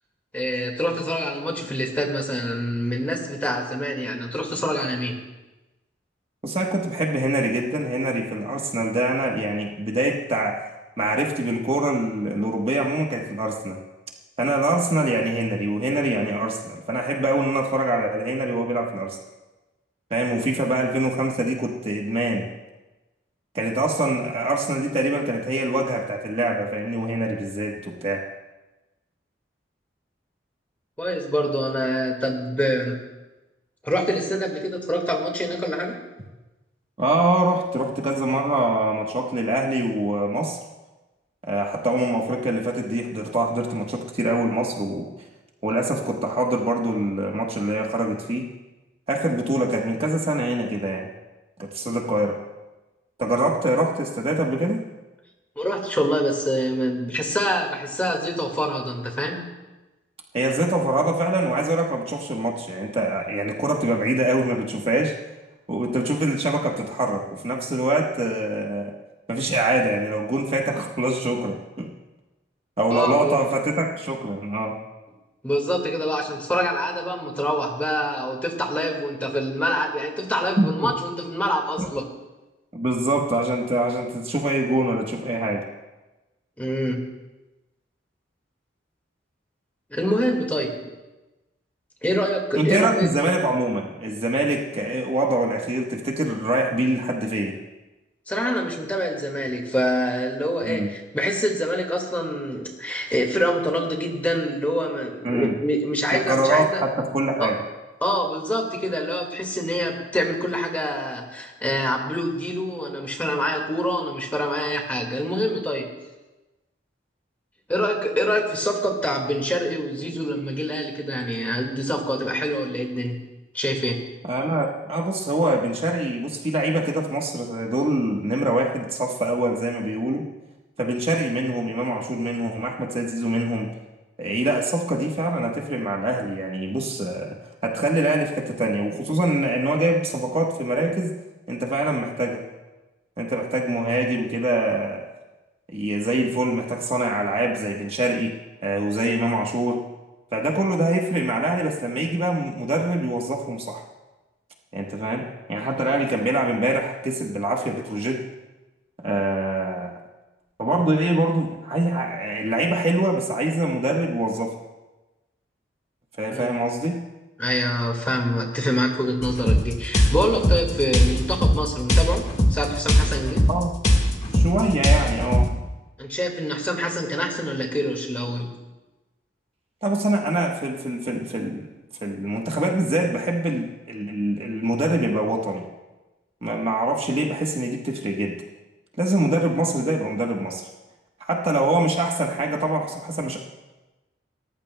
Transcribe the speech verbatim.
إيه، تروح تتفرج على الماتش في الاستاد مثلا من الناس بتاع زمان، يعني تروح تتفرج على مين؟ بص انا كنت بحب هنري جدا. هنري في الارسنال ده انا يعني بدايه تع- معرفتي بالكوره ال- الاوروبيه عموما كانت في الارسنال. انا الارسنال يعني هنري، وهنري يعني ارسنال، فانا احب قوي ان انا اتفرج على هنري وهو بيلعب في الارسنال. فاهم؟ وفيفا بقى ألفين وخمسة دي كنت ادمان. كانت اصلا ارسنال دي تقريبا كانت هي الواجهه بتاعت اللعبه، فاهمني؟ وهنري بالذات وبتاع. كويس برضو. انا طب رحت الاستاد قبل كده، اتفرجت على الماتش هناك ولا حاجه؟ اه رحت رحت كذا مره ماتشات للاهلي ومصر. آه، حتى أمم أفريقيا اللي فاتت دي حضرتها، حضرت ماتشات كتير أوي لمصر و... وللأسف كنت حاضر برضو الماتش اللي هي خرجت فيه. آخر بطولة كانت من كذا سنة هنا كده يعني، كانت في استاد القاهرة. أنت جربت رحت استادات قبل كده؟ ما رحتش والله، بس بحسها بحسها زيطه وفرهده، انت فاهم. هي زيطة فرهضة فعلا، وعايز أقول لك ما بتشوفش الماتش يعني. أنت يعني الكرة بتبقى بعيدة أوي ما بتشوفهاش، وأنت بتشوف الشبكة بتتحرك، وفي نفس الوقت آه، مفيش إعادة يعني. لو الجون فاتك خلاص شكرا، أو لو اه ب- لقطة فاتتك شكرا. اه بالظبط كده بقى، عشان تتفرج على العاده بقى اما تروح بقى، او تفتح لايف وانت في الملعب، يعني تفتح لايف بالماتش وانت في الملعب اصلا. بالظبط، عشان ت... عشان تشوف اي جون ولا تشوف اي حاجه. امم المهم طيب، ايه رايك انت ايه ايه رايك في رايك الزمالك عموما؟ الزمالك إيه وضعه الاخير؟ تفتكر رايح بيه لحد فين؟ صراحة أنا مش متابع الزمالك، فاللي هو إيه، امم بحس الزمالك أصلا إيه، فرقة متناقضة جدا، اللي هو م... امم م... مش في عايزة مش القرارات عايزة. حتى في كل آه حاجه. آه بالظبط كده، اللي هو بتحس إن هي بتعمل كل حاجة. آه عبله اديله، أنا مش فارقة معايا كورة، أنا مش فارقة معايا أي حاجة. المهم طيب، إيه رأيك إيه رأيك في الصفقة بتاع بن شرقي وزيزو لما جه الأهلي كده؟ يعني هل دي صفقة هتبقى حلوة ولا إيه الدنيا؟ شايف إيه؟ انا اه بص، هو بن شرقي، بص في لعيبه كده في مصر دول نمره واحد صف اول زي ما بيقولوا. فبن شرقي منهم، امام عاشور منهم، احمد سيد زيزو منهم. ايه لا، الصفقه دي فعلا هتفرق مع الاهلي يعني. بص آه، هتخلي الاهلي في حته تانية، وخصوصا ان إن هو جايب صفقات في مراكز انت فعلا محتاجها. انت محتاج مهاجم كده زي الفل، محتاج صانع العاب زي بن شرقي آه، وزي امام عاشور. فده كله ده هيفرق مع الاهلي، بس لما يجي بقى مدرب يوظفهم صح. يعني انت فاهم يعني. حتى الاهلي كان بيلعب امبارح كسب بالعافيه بتروجيت. آه فبرضه ايه، برضه عايز اللعيبه حلوه بس عايزه مدرب يوظفها. فا- مم. فاهم قصدي؟ ايوه فاهم، اتفق معاك في وجهة نظرك دي. بقول لك طيب، في منتخب مصر متابعه ساعة حسام حسن جه؟ اه شويه يعني اه. انت شايف ان حسام حسن كان احسن ولا كيروش الاول؟ لا بص، انا انا في في في في في المنتخبات بالذات بحب ال- ال- ال- المدرب يبقى وطني. ما ما اعرفش ليه، بحس ان دي بتفرق جدا. لازم مدرب مصري ده يبقى مدرب مصري. حتى لو هو مش احسن حاجه، طبعا حسام حسن مش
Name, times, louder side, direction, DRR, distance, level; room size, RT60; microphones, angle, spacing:
voice 1, 0.3-5.2 31.0-33.0 33.8-36.0 55.6-59.4 72.9-73.4 75.4-82.1 86.6-87.0 89.9-90.7 92.0-93.1 98.3-106.8 107.4-107.5 108.0-115.9 117.7-123.2 123.5-124.0 166.3-166.5 167.4-173.4 176.0-178.5, equal, 10° left, 2 dB, 1.8 m, -25 dB
voice 2, 6.4-10.6 11.0-13.8 14.4-19.2 20.1-22.5 23.5-28.2 37.0-40.6 41.5-45.1 45.6-48.5 49.1-51.1 51.6-52.4 53.2-54.9 60.3-65.1 65.7-68.9 69.3-71.9 72.8-74.8 80.6-80.9 81.8-81.9 82.7-85.6 92.6-97.6 100.6-100.9 105.2-105.5 106.1-107.5 124.3-130.2 130.8-133.7 134.2-137.4 137.6-141.1 141.5-142.5 143.2-145.0 145.7-149.8 150.3-153.8 154.7-158.2 159.0-160.0 160.6-164.5 166.2-167.0 173.5-173.7 174.3-175.5 179.8-181.7 182.0-185.7 186.4-188.4 189.0-190.6 191.2-193.4, right 1 dB, 30° right, 0 dB, 1.1 m, -24 dB
sound 1, 169.2-175.5, equal, 40° left, 1.5 m, -20 dB
29.0 x 14.5 x 2.2 m, 1.1 s
head